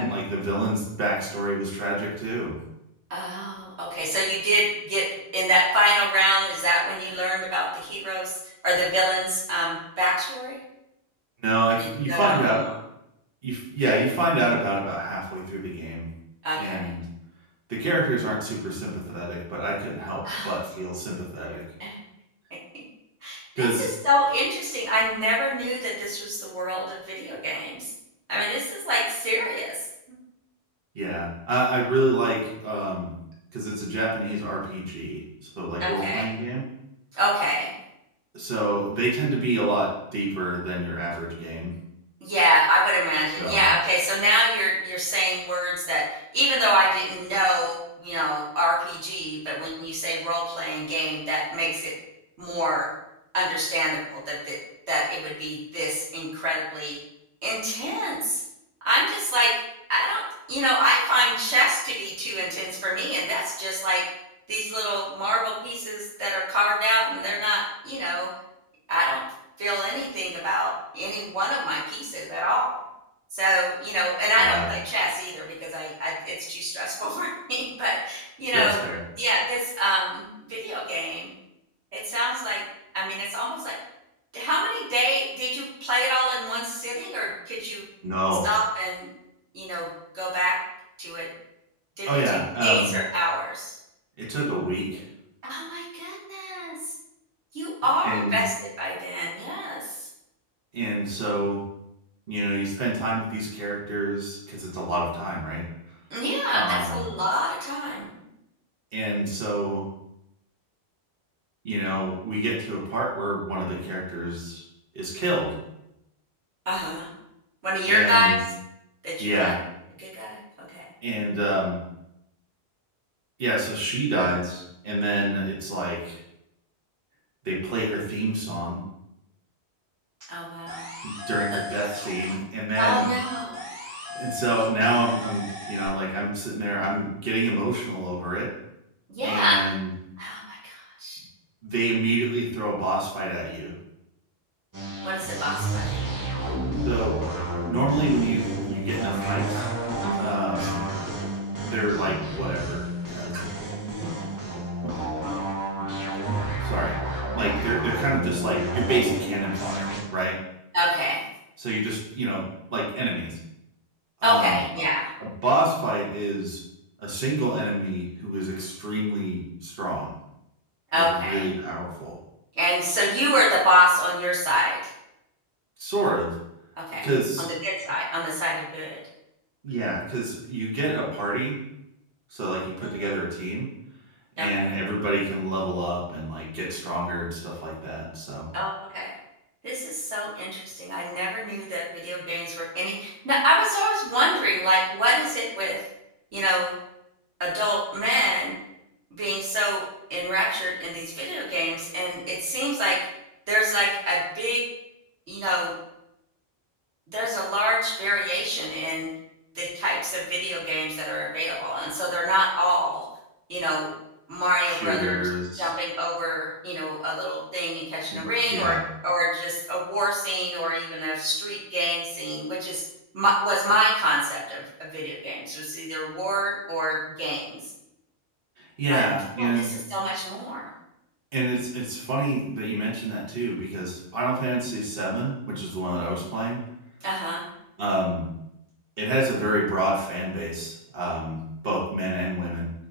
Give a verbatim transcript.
And like the villain's backstory was tragic too. Oh, okay, so you did get in that final round, is that when you learned about the heroes or the villain's, um, backstory? No, like you find out No. you f- yeah, you find out about about halfway through the game, Okay. and the characters aren't super sympathetic, but I couldn't help but feel sympathetic This is because so interesting. I never knew that this was the world of video games. I mean, this is like serious. yeah, I, I really like um because it's a Japanese R P G, so like role Okay. playing game. Okay. So they tend to be a lot deeper than your average game. Yeah, I would imagine. So Yeah, okay. So now you're you're saying words that even though I didn't know, you know, R P G, but when you say role playing game, that makes it more understandable that that, that it would be this incredibly intense. I'm just like, I don't, you know, I find chess to be too intense for me, and that's just like these little marble pieces that are carved out, and they're not, you know, I don't feel anything about any one of my pieces at all. So, you know, and I don't yeah, play chess either because I, I it's too stressful for me. But, you that's know, fair. yeah, this um video game, it sounds like I mean it's almost like how many day did you play it all in one sitting or could you No, stop and, you know, go back to it? Did oh it yeah, take days um, or hours? it took a week, Oh my goodness. You are and invested by then, yes. and so you know you spend time with these characters because it's a lot of time, right? Yeah, that's a Um, lot of time. and so you know we get to a part where one of the characters is killed, Uh-huh. One of your and guys that you yeah, like? A good guy? Okay. and um, yeah, so she dies, and then it's like they play her theme song Oh wow. during her death scene, and Oh then no. and so now I'm, I'm you know like I'm sitting there, I'm getting emotional over it, Yeah. and Oh my gosh. they immediately throw a boss fight at you. What is the boss fight? So normally when you you get in a fight, um, they're like whatever. Uh, sorry, like they're they're kind of just like your basic cannon fodder, right? Okay. So you just you know like enemies. Um, Okay, yeah. a boss fight is a single enemy who is extremely strong, like really Okay. powerful, And so you were the boss on your side. sort of, Okay. On because the good side, on the side of good. yeah, because you get a party, so like you put together a team, and Okay. everybody can level up and like get stronger and stuff like that. So Oh, okay. This is so interesting. I never knew that video games were any. Now, I was always wondering, like, what is it with, you know, adult men being so enraptured in these video games? And it seems like there's like a big, you know, there's a large variation in the types of video games that are available. And so they're not all, you know, Mario Brothers shooters, jumping over, you know, a little thing and catching a ring or yeah, or just a war scene or even a street gang scene, which is my, was my concept of, of video games. It was either war or gangs. But yeah, oh, this is and so much more. and it's it's funny that you mentioned that too because Final Fantasy seven, which is the one that I was playing, Uh-huh. um, it has a very broad fan base, um, both men and women.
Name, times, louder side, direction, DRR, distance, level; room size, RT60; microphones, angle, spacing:
voice 1, 0.0-2.6 11.4-12.6 13.4-16.1 16.5-17.0 17.7-21.6 23.6-23.9 30.9-33.1 33.5-36.6 38.3-41.7 43.4-43.6 74.4-74.7 78.5-79.0 88.0-88.5 92.1-92.9 94.2-95.0 98.0-98.4 100.7-101.6 102.3-105.7 106.5-107.0 108.9-109.8 111.6-114.6 114.9-115.5 117.8-118.4 119.2-119.6 121.0-121.8 123.4-126.2 127.4-128.8 131.0-133.1 134.2-138.5 139.2-139.9 141.6-143.7 146.8-147.1 147.7-149.7 150.2-150.8 151.6-153.2 154.0-154.1 154.8-154.9 156.3-157.0 157.3-160.4 161.6-162.4 162.7-163.4 164.2-164.6 165.2-166.6 167.0-170.1 170.9-172.2 175.8-176.4 177.0-177.5 179.6-181.6 182.3-183.7 184.4-188.5 214.7-215.7 218.1-218.2 218.5-218.8 228.6-229.7 231.3-236.6 237.8-238.3 239.0-242.7, right 2 dB, 60° right, -4 dB, 1.3 m, -27 dB
voice 2, 3.1-8.3 8.6-10.6 12.0-12.4 16.4-16.9 20.2-20.5 21.8-22.0 23.2-27.9 28.3-29.7 35.8-36.3 37.2-37.7 42.2-51.9 52.4-52.9 53.3-54.5 54.9-57.0 57.4-58.4 58.8-59.5 59.9-64.1 64.5-68.3 68.9-69.2 69.6-72.8 73.3-78.8 79.2-81.3 81.9-82.6 82.9-83.7 84.3-87.8 88.4-89.1 89.5-89.9 90.1-90.6 91.0-91.3 92.0-92.1 92.6-93.7 95.4-96.8 97.5-98.5 98.8-99.8 106.1-108.1 116.7-117.1 117.6-118.4 119.0-119.5 120.0-120.4 120.7-120.8 130.3-130.9 132.8-133.6 139.1-139.7 140.2-141.2 145.0-146.0 150.0-150.7 160.7-161.2 164.2-165.1 170.9-171.5 172.6-174.9 176.9-177.0 177.4-178.9 182.8-183.2 184.4-184.7 188.5-189.1 189.6-195.8 196.3-196.7 197.4-198.5 199.1-199.8 200.1-203.0 203.5-204.6 205.3-205.7 207.1-209.1 209.5-213.0 213.5-213.9 214.3-215.3 215.6-218.8 219.0-222.8 223.1-227.6 228.9-229.0 229.4-230.7 237.0-237.5, equal, 85° right, -8 dB, 1.5 m, -25 dB
sound 1, 130.7-132.5 132.7-135.9, left 2 dB, 25° left, 0.9 m, -37 dB
sound 2, 144.7-160.0, right 1 dB, 20° right, 0.7 m, -30 dB
5.0 x 2.7 x 2.5 m, 0.81 s
omnidirectional pair, 1.1 m